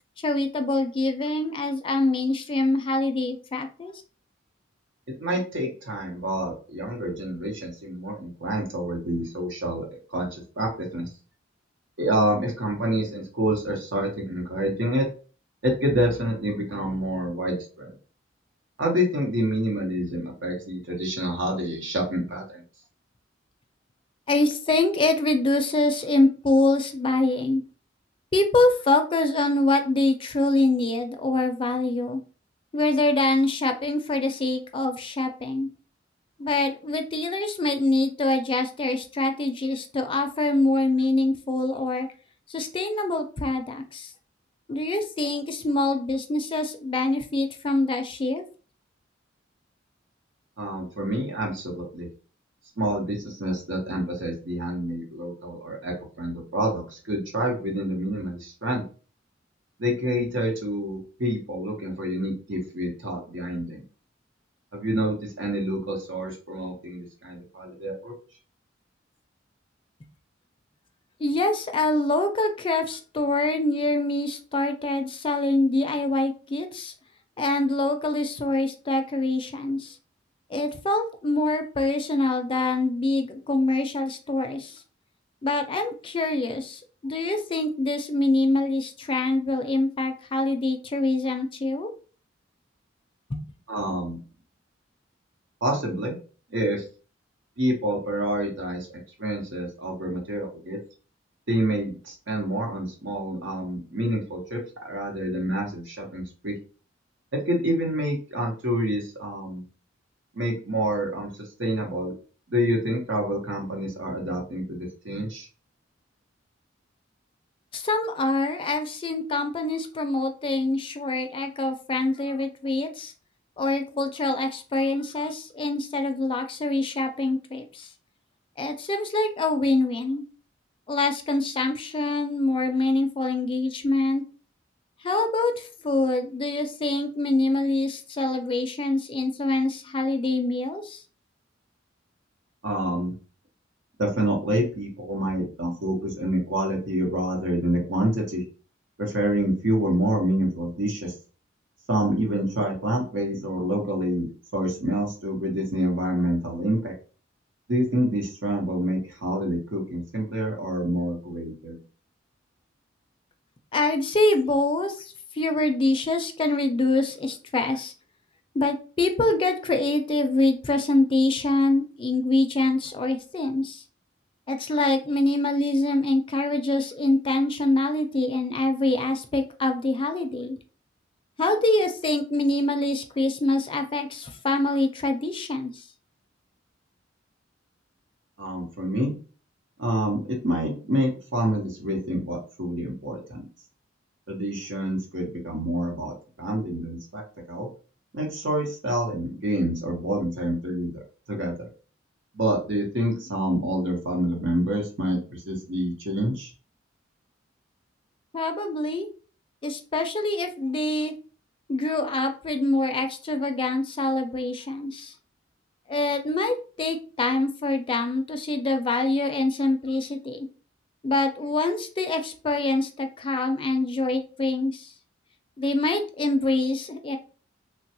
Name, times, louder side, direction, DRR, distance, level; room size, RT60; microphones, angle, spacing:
voice 1, 0.2-3.9 24.3-27.6 28.3-32.2 32.7-35.7 36.4-42.1 42.5-44.1 44.7-48.4 71.2-76.9 77.4-80.0 80.5-84.8 85.4-91.9 93.3-93.4 117.7-123.1 123.6-127.9 128.6-130.2 130.9-134.2 135.0-141.0 163.7-165.0 165.3-167.9 168.5-173.8 174.5-180.6 181.4-185.8 208.3-209.1 209.6-211.1 211.7-215.1 215.9-220.4 221.0-224.9 225.6-227.2, left 2 dB, 30° left, 7 dB, 0.4 m, -25 dB
voice 2, 5.2-9.9 10.1-11.1 12.0-15.1 15.6-17.9 18.8-22.6 50.6-52.1 52.8-58.8 59.8-63.8 64.7-68.1 93.7-94.2 95.6-96.2 96.5-96.8 97.6-98.9 99.2-100.8 101.5-106.6 107.3-109.6 110.3-111.3 111.6-112.1 112.5-115.5 142.6-143.1 144.0-148.4 149.0-151.1 151.9-156.9 157.7-161.8 188.4-189.1 189.8-190.2 190.4-193.4 194.3-196.1 196.4-197.2 197.5-197.7 198.1-200.9 201.3-201.7 202.3-206.5, right 1 dB, 85° right, 1 dB, 1.0 m, -27 dB
3.2 x 2.2 x 2.8 m, 0.36 s
head